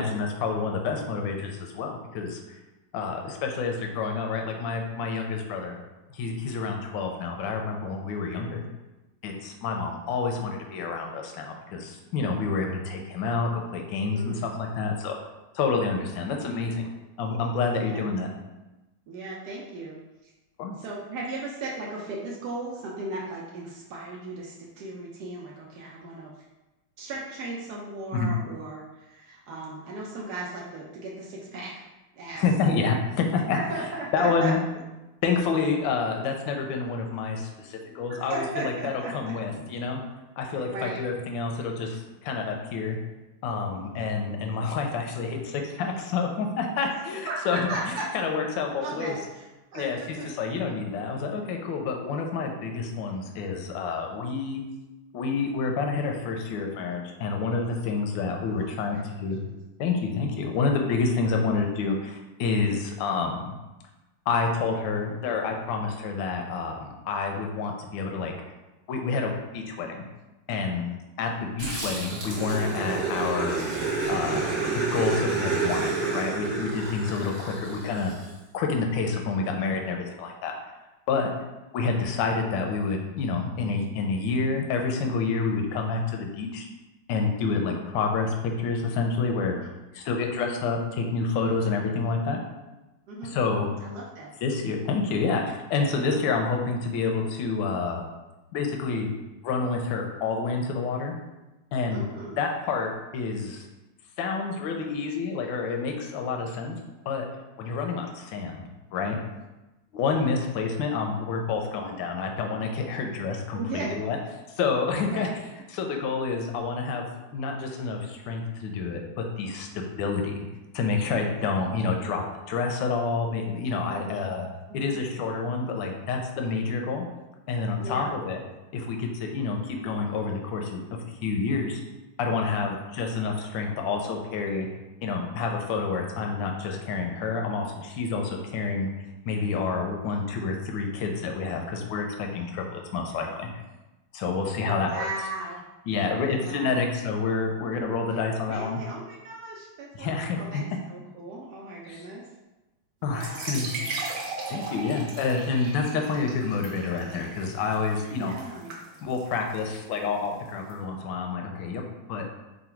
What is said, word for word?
And that's probably one of the best motivators as well, because uh, especially as they're growing up, right? Like my, my youngest brother, he's, he's around twelve now, but I remember when we were younger, it's my mom always wanted to be around us now because, you know, we were able to take him out, go play games and stuff like that. So totally understand. That's amazing. I'm, I'm glad that you're doing that. Yeah, thank you. Of course. So, have you ever set like a fitness goal, something that like inspired you to stick to your routine? Like, okay, I want to strength train some more, Mhm. or um, I know some guys like to to get the six pack abs. Yeah. That one, thankfully, uh, that's never been one of my specific goals. I always feel like that'll come with, you know? I feel like if I do Right. everything else, it'll just kind of appear. Um, and and my wife actually hates six packs, so so kind of works out both Okay. ways. Yeah, she's just like, you don't need that. I was like, okay, cool. But one of my biggest ones is uh, we we we're about to hit our first year of marriage, and one of the things that we were trying to do. Thank you, thank you. One of the biggest things I wanted to do is um, I told her, or I promised her that um, I would want to be able to like. We we had a beach wedding, and at the beach wedding, we weren't at our uh, goals that we had wanted, right? We, we did things a little quicker. We kind of quickened the pace of when we got married and everything like that. But we had decided that we would, you know, in a in a year, every single year, we would come back to the beach and do it like progress pictures, essentially, where still get dressed up, take new photos and everything like that. Hmm. So I love that. this year, thank you, yeah. And so this year, I'm hoping to be able to uh, basically run with her all the way into the water. And Hmm. that part is sounds really easy, like, or it makes a lot of sense. But when you're running on sand, right? One misplacement, um, we're both going down. I don't want to get her dress Yeah. completely wet. So, Right. so the goal is I want to have not just enough strength to do it, but the stability to make sure I don't, you know, drop the dress at all. Maybe, you know, I uh, it is a shorter one, but like that's the major goal. And then on Yeah. top of it, if we get to, you know, keep going over the course of, of a few years, I'd want to have just enough strength to also carry, you know, have a photo where it's I'm not just carrying her, I'm also she's also carrying maybe our one, two, or three kids that we have because we're expecting triplets most likely. So we'll see how that works. Wow. Yeah, it's genetic, so we're we're gonna roll the dice on that one. Really? Oh my gosh, that's so Yeah. cool. That's so cool. Oh my goodness. Oh, it's gonna thank you, yeah. Uh, and that's definitely a good motivator right there because I always, you know, Definitely. we'll practice, like I'll, I'll pick her up every once in a while. I'm like, okay, yep. But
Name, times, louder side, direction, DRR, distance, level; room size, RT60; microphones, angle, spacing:
voice 1, 0.0-2.6 2.9-5.8 6.1-8.6 9.2-15.2 15.5-16.9 17.2-18.3 20.6-20.8 28.1-28.3 32.4-33.6 34.1-34.6 35.2-40.0 40.4-43.0 43.4-49.2 49.7-54.6 55.1-59.4 59.8-63.5 64.3-68.3 68.9-70.0 70.5-70.9 71.2-73.6 74.1-74.7 74.9-78.1 78.5-80.6 81.1-81.3 81.7-86.7 87.1-89.6 89.9-92.4 93.2-93.7 94.4-98.0 98.5-99.1 99.4-101.1 101.7-102.0 102.4-103.6 104.2-106.8 107.1-107.3 107.6-108.6 108.9-109.2 109.9-114.2 114.6-115.3 115.7-117.1 117.3-120.4 120.7-124.5 124.7-127.0 127.5-128.4 128.7-130.8 131.2-131.8 132.2-134.7 135.0-138.9 139.3-143.5 144.1-145.1 145.9-148.8 149.9-150.6 151.8-152.1 153.0-153.7 154.5-158.3 159.0-161.8 162.1-162.3, left 4 dB, 75° left, 2 dB, 1.2 m, -28 dB
voice 2, 14.1-14.5 17.9-18.1 19.1-20.3 20.8-26.3 27.0-31.7 32.2-32.4 33.5-34.5 38.2-39.4 40.5-41.0 47.3-48.1 48.8-49.5 49.7-50.3 58.4-59.5 71.4-71.5 89.6-89.7 93.1-93.4 93.8-94.3 101.9-102.4 113.5-114.0 114.2-114.4 115.1-115.4 121.4-121.6 123.9-124.3 124.7-125.0 127.8-128.1 144.6-145.6 146.3-146.9 148.4-152.2 153.0-154.0 158.1-158.8, right 2 dB, 85° right, -3 dB, 0.8 m, -37 dB
Growling, 71.6-78.3, right 4 dB, 45° right, 1.2 m, -29 dB
sound 1, 153.1-160.7, right 3 dB, 65° right, 1.2 m, -38 dB
3.9 x 2.3 x 4.4 m, 1.0 s
omnidirectional pair, 2.4 m